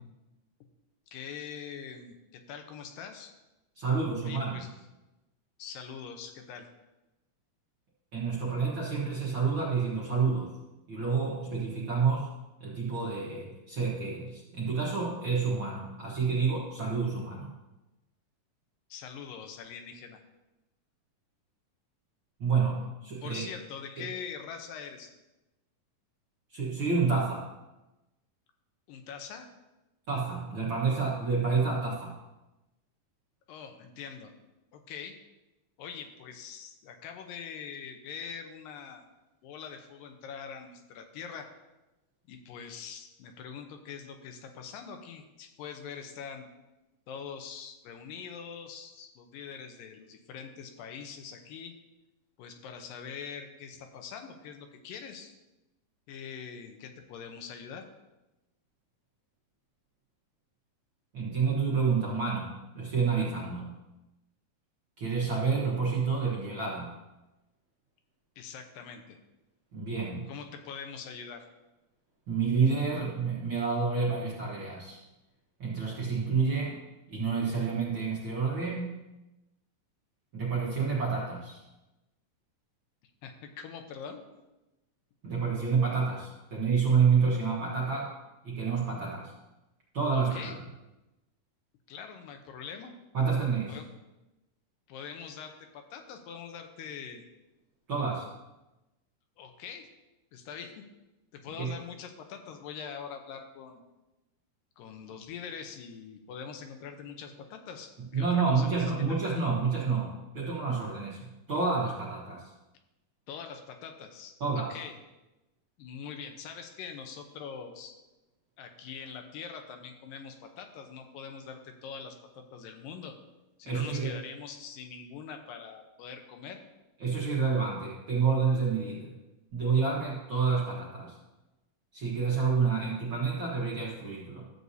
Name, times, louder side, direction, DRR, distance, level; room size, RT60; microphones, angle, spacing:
voice 1, 1.1-3.3 4.2-4.7 5.6-6.7 18.9-20.2 23.2-25.1 28.9-29.5 33.5-34.3 34.7-35.1 35.8-39.0 39.4-41.5 42.3-46.5 47.1-51.7 52.4-55.3 56.1-57.9 68.4-69.2 70.3-71.4 83.2-84.2 90.1-90.6 91.9-93.0 93.7-93.9 94.9-97.2 99.4-99.9 100.3-100.9 101.3-103.8 104.8-109.2 113.3-114.3 114.7-114.9 115.8-117.9 118.6-123.1 123.6-126.6, left 6 dB, 80° left, 5 dB, 2.5 m, -43 dB
voice 2, 3.8-4.6 8.1-10.5 10.9-12.3 12.6-17.5 22.4-23.5 24.0-24.1 26.5-27.4 30.1-32.2 61.1-63.7 65.0-66.9 69.7-70.3 72.3-75.0 75.6-76.8 77.1-79.0 80.3-81.6 85.2-88.1 88.4-89.3 89.9-90.5 93.1-93.8 97.9-98.3 101.6-101.7 108.1-112.5 114.4-114.8 123.6-124.2 127.0-129.1 129.5-131.2 131.9-134.4, right 5 dB, 55° right, -6 dB, 1.4 m, -29 dB
13.0 x 7.7 x 2.7 m, 1.0 s
omnidirectional pair, 4.0 m